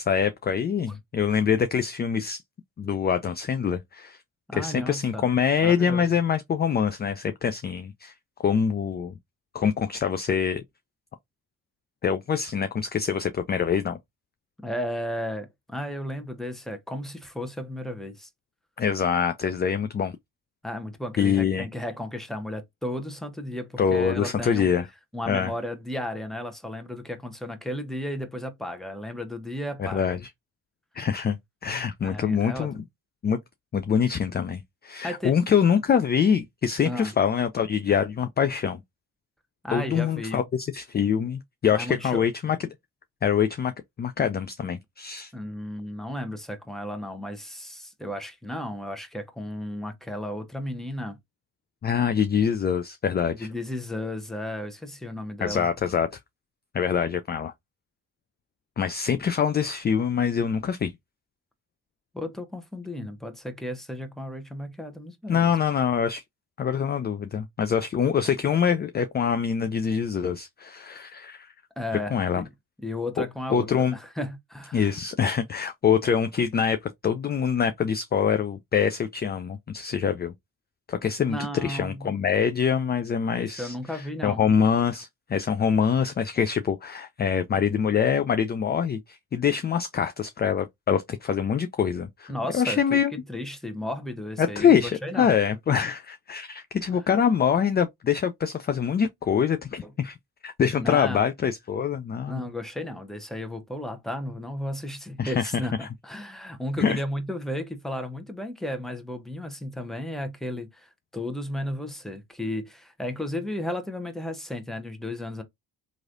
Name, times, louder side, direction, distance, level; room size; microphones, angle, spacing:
voice 1, 0.0-2.4 2.8-4.2 4.5-8.1 8.4-9.1 9.5-10.6 12.0-14.0 18.8-20.2 21.2-21.7 23.8-24.9 25.3-25.5 29.8-30.3 31.0-31.4 31.6-32.8 33.2-33.4 33.7-38.8 39.7-42.6 43.2-43.7 44.0-45.3 51.8-53.5 55.4-56.1 56.7-57.5 58.8-60.9 65.3-66.2 66.6-71.5 72.1-72.4 73.2-73.3 73.5-74.0 74.7-76.8 77.0-80.3 80.9-93.1 94.4-100.1 100.4-102.5 105.2-105.5 105.8-105.9 106.8-107.0, left 7 dB, 25° left, 0.3 m, -25 dB
voice 2, 4.5-5.3 5.6-6.2 14.6-18.3 20.6-24.7 25.1-30.2 32.0-32.7 35.0-35.4 36.8-37.1 39.6-40.4 41.7-42.2 45.3-51.2 53.3-55.7 62.1-65.5 71.8-72.4 72.8-75.0 81.3-82.1 83.3-84.4 92.3-95.3 100.8-101.2 102.2-115.4, left 1 dB, ahead, 0.8 m, -34 dB
3.1 x 2.6 x 2.5 m
supercardioid pair, 50°, 41 cm